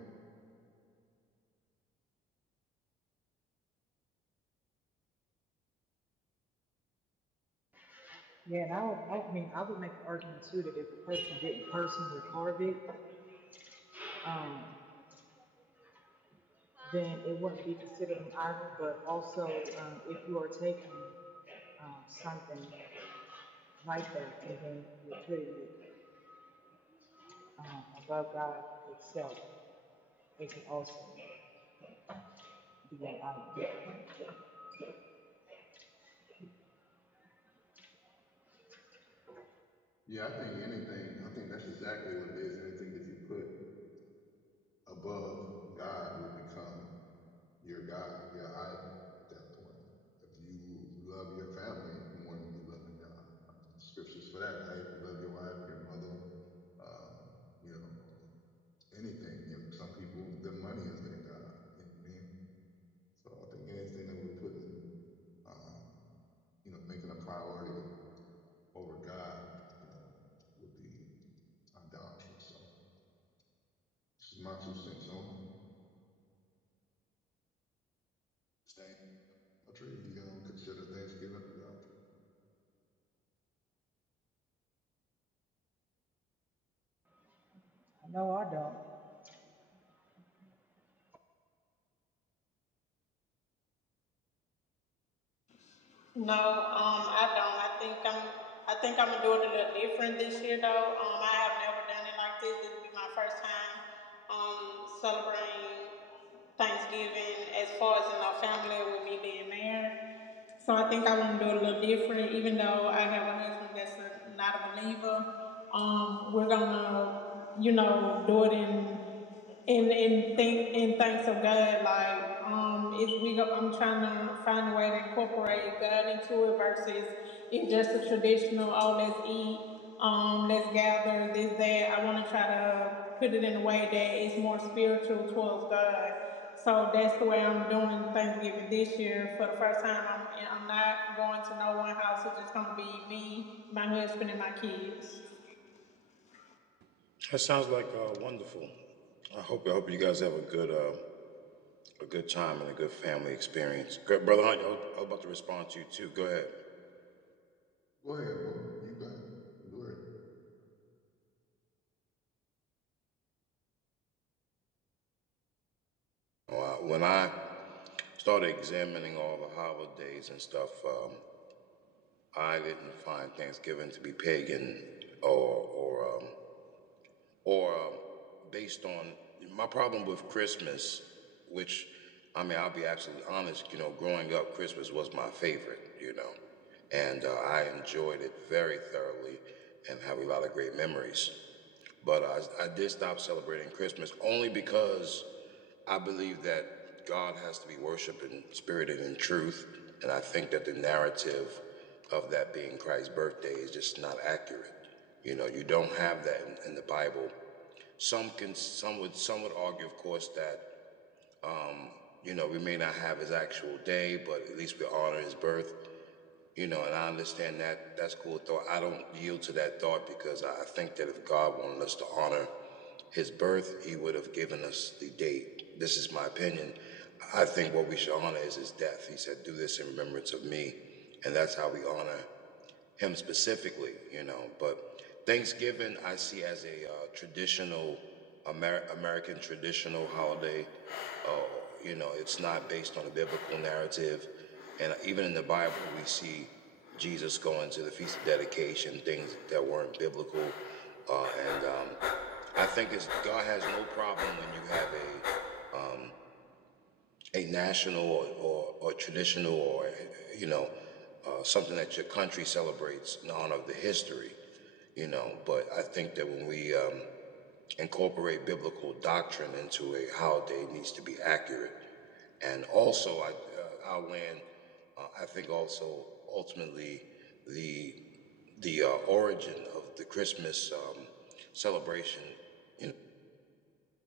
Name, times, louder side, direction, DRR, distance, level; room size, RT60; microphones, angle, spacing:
voice 1, 7.7-14.8 15.1-15.4 15.8-16.2 16.8-26.6 26.9-29.6 30.3-35.1 35.5-36.5 37.2-37.3 37.7-38.0 38.5-39.5 88.0-88.8 89.2-89.4, right 2 dB, 10° right, 5 dB, 0.4 m, -42 dB
voice 2, 40.1-43.5 44.9-45.4 45.7-46.9 47.6-48.9 49.3-49.8 50.2-56.2 56.8-58.2 58.9-62.3 63.2-64.8 65.4-65.9 66.6-67.9 68.7-69.5 69.8-70.1 70.6-71.0 71.7-72.7 74.2-75.3 78.8-78.9 79.7-81.8 158.0-159.2 159.6-160.0, left 2 dB, 20° left, -1 dB, 2.0 m, -46 dB
voice 3, 96.1-98.4 98.6-103.8 104.3-106.2 106.6-109.9 110.7-115.2 115.7-119.0 119.7-129.6 130.0-132.9 133.2-136.1 136.4-145.2 146.3-146.4, left 4 dB, 45° left, 4 dB, 1.1 m, -31 dB
voice 4, 147.2-148.7 149.3-151.0 152.0-156.5 166.5-167.3 167.9-171.2 172.3-176.3 177.5-178.0 178.5-179.1 179.4-181.0 181.5-186.4 186.9-191.3 191.8-195.2 195.9-196.6 197.1-204.7 205.2-207.3 207.8-210.6 211.4-211.9 212.2-215.7 216.6-225.5 225.8-232.3 233.0-238.0 238.4-240.7 241.2-246.5 247.0-252.0 252.6-255.2 255.7-256.1 257.3-264.3 264.6-267.1 267.8-274.4 275.0-278.0 278.6-281.1 281.4-282.3 282.8-282.9, right 11 dB, 70° right, 13 dB, 0.4 m, -35 dB
sound 1, 239.9-240.6 240.9-241.7 242.2-243.0 243.2-244.0 244.6-245.2 245.6-246.3 246.8-247.5 248.0-248.8 249.2-249.7 250.3-250.9 251.2-255.4, left 8 dB, 65° left, 0.7 m, -41 dB
21.5 x 7.6 x 3.2 m, 2.6 s
cardioid pair, 110°, 17 cm